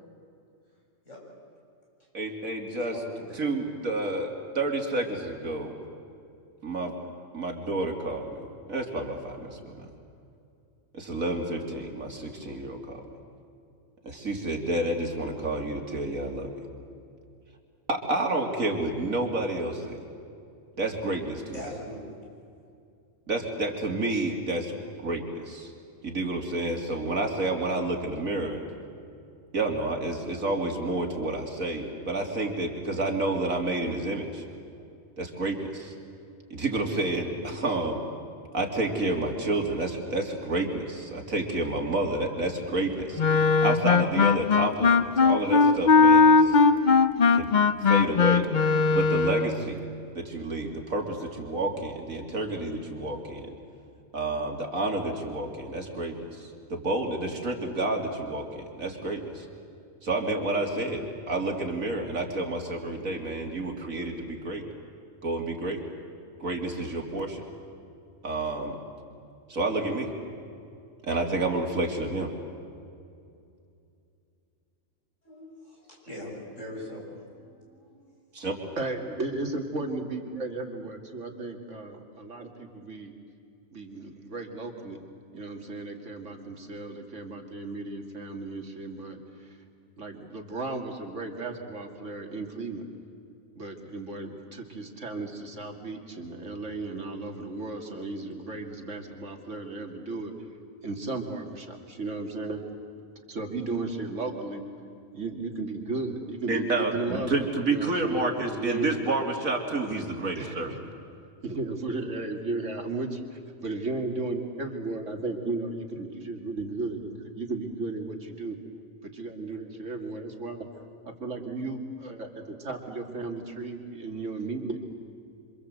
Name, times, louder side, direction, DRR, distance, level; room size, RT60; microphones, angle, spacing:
voice 1, 2.1-3.0 3.3-5.7 6.6-6.9 7.3-8.4 8.7-9.9 10.9-13.0 14.0-16.5 17.9-20.0 20.8-21.4 23.3-24.6 25.0-25.7 26.0-28.6 29.5-34.4 35.2-35.9 36.5-38.0 38.5-46.5 47.3-47.5 47.9-48.5 48.9-49.8 50.1-53.5 54.1-59.4 60.0-64.6 65.2-65.8 66.4-67.5 68.2-68.8 69.5-70.1 71.0-72.3 78.3-78.6 106.5-110.7, right 2 dB, 80° right, 2 dB, 3.4 m, -29 dB
voice 2, 2.8-3.4 21.5-22.0 75.2-77.9, left 1 dB, 60° left, -3 dB, 8.1 m, -41 dB
Wind instrument woodwind instrument, 43.2-49.6, left 4 dB, 40° left, 0.8 m, -19 dB
voice 3, 78.8-83.1 83.7-85.0 85.3-89.6 90.0-92.9 93.6-100.3 100.8-102.6 103.3-104.6 105.1-109.0 110.4-110.8 111.4-118.6 119.0-120.7 121.0-124.8, right 3 dB, 60° right, 3 dB, 2.7 m, -35 dB
27.0 x 26.5 x 8.1 m, 2.5 s
omnidirectional pair, 1.4 m